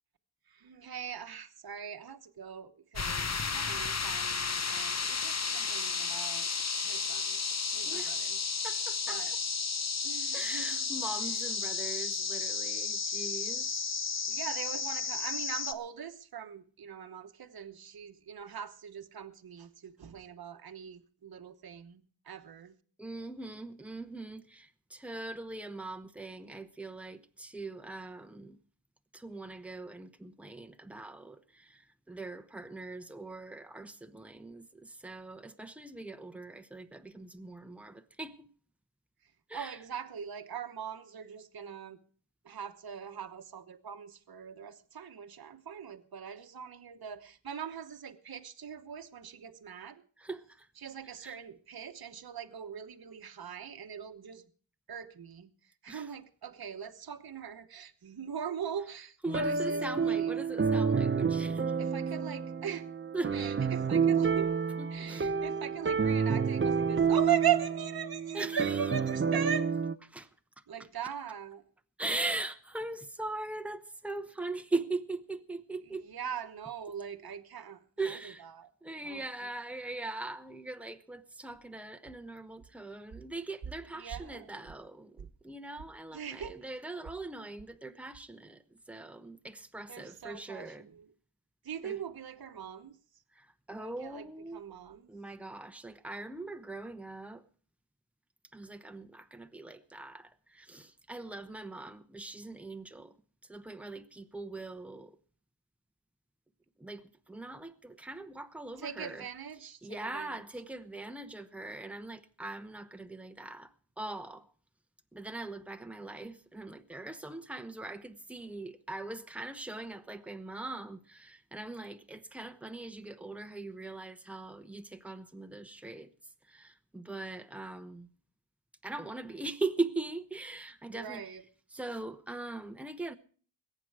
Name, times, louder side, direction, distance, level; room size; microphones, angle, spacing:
voice 1, 0.5-6.5 6.8-7.4 7.7-8.7 9.1-9.3 10.0-10.8 14.3-22.7 39.5-42.0 42.4-50.0 50.8-54.4 54.9-55.5 55.8-60.3 61.8-62.9 63.3-64.6 64.9-69.7 70.7-71.6 76.0-77.8 78.1-78.2 78.4-78.7 79.0-79.3 84.0-84.6 85.2-85.3 86.1-86.6 89.9-91.1 91.6-93.0 93.7-94.2 94.5-95.1 108.8-110.4 130.9-131.4, right 8 dB, 50° right, 1.1 m, -40 dB
sound 1, 2.9-15.7, left 5 dB, 35° left, 0.8 m, -33 dB
voice 2, 8.6-9.2 10.3-13.7 23.0-28.6 29.1-38.5 39.5-39.8 50.2-50.7 51.2-51.4 55.9-56.1 59.2-61.7 63.1-63.5 64.8-65.3 68.3-68.9 70.1-70.3 72.0-76.1 78.0-78.5 78.8-88.6 88.9-90.9 91.8-92.0 93.4-94.6 95.1-97.4 98.5-103.1 103.5-105.1 106.8-109.3 109.8-114.5 115.1-126.1 126.5-128.1 128.8-131.2 131.7-133.1, right 2 dB, 5° right, 0.8 m, -41 dB
sound 2, 59.3-69.9, right 6 dB, 25° right, 0.5 m, -29 dB
21.5 x 9.1 x 4.7 m
wide cardioid pair, 115°, 48 cm